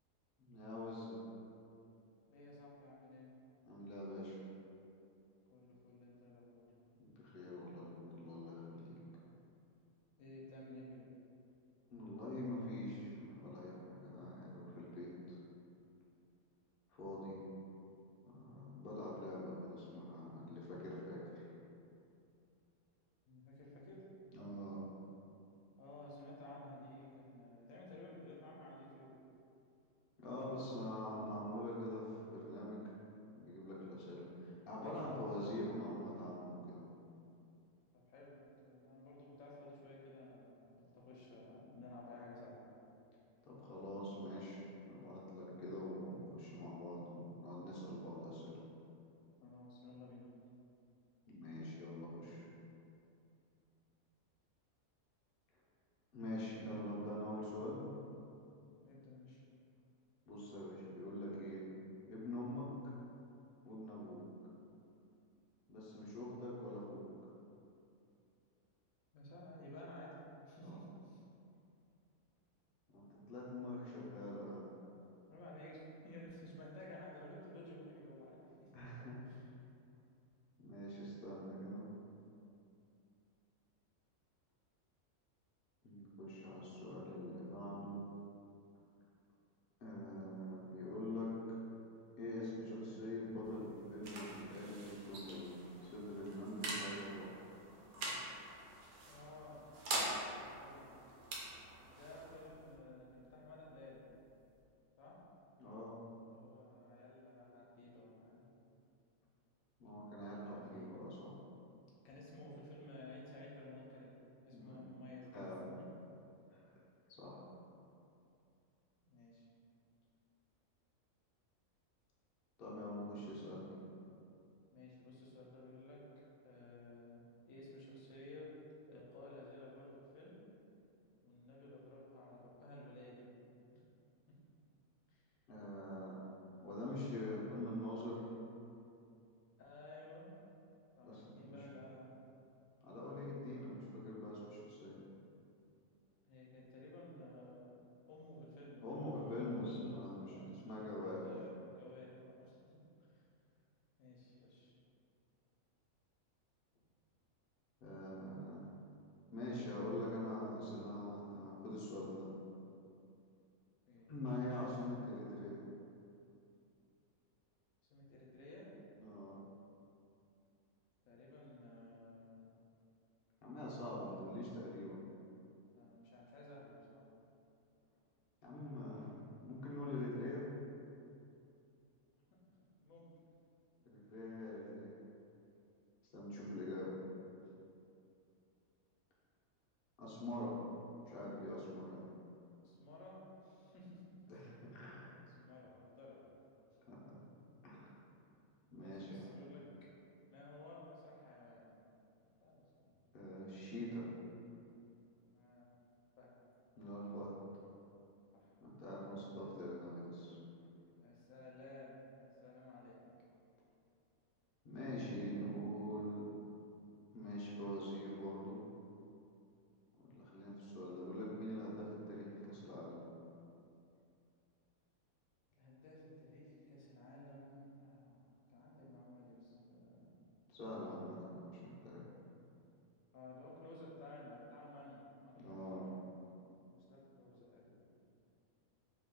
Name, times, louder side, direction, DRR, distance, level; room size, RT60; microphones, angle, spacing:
voice 1, 0.4-1.2 3.6-4.4 7.0-8.9 11.9-15.4 16.9-17.4 18.3-21.4 24.3-24.8 30.2-32.8 33.3-36.9 43.4-48.6 51.3-52.4 56.1-57.9 60.3-61.6 62.1-62.7 63.6-64.2 65.7-67.1 70.6-70.7 72.9-74.8 78.7-79.2 80.6-81.9 85.8-88.0 89.8-91.3 92.2-97.4 105.6-106.0 109.8-111.3 114.5-114.9 115.3-115.8 116.5-116.8 117.2-117.4 122.6-123.7 135.5-136.2 136.6-138.3 141.0-141.6 142.8-145.0 148.8-151.4 157.8-158.6 159.3-162.3 164.1-165.7 169.0-169.4 173.4-175.1 178.4-180.5 183.9-185.0 186.1-187.0 190.0-190.6 191.1-192.1 194.3-195.1 196.9-197.2 197.6-198.0 198.7-199.4 203.1-204.1 206.8-207.4 208.6-210.4 214.6-216.3 217.1-218.6 220.0-223.0 230.5-232.0 235.4-235.9, left 1 dB, 55° left, -5 dB, 0.6 m, -45 dB
voice 2, 2.3-3.3 5.5-6.7 10.2-11.1 23.3-24.1 25.8-29.2 37.9-42.6 49.4-50.3 58.8-59.4 69.1-70.1 70.4-71.2 75.3-78.7 79.3-79.4 99.1-99.6 100.0-100.9 101.8-104.1 105.0-105.2 106.2-108.6 110.5-110.9 112.0-115.5 119.0-119.5 124.7-126.0 126.4-128.5 128.9-130.4 131.2-133.3 133.7-133.8 135.1-135.2 139.6-140.3 141.0-142.1 146.3-147.7 148.1-150.7 151.0-152.6 153.0-153.1 154.0-154.7 163.9-164.1 167.9-168.7 171.1-172.5 173.9-174.0 175.8-177.1 182.8-183.1 192.6-194.0 194.3-194.4 194.9-196.2 198.8-199.6 200.3-201.7 202.4-203.0 205.3-205.7 206.2-206.3 208.3-208.5 211.0-213.1 225.6-230.2 231.0-231.5 233.1-235.9 236.6-237.9, left 1 dB, 75° left, -5 dB, 0.9 m, -55 dB
sound 1, 93.3-104.6, right 1 dB, 85° right, 1.1 m, -46 dB
2.8 x 2.2 x 3.5 m, 2.6 s
omnidirectional pair, 1.5 m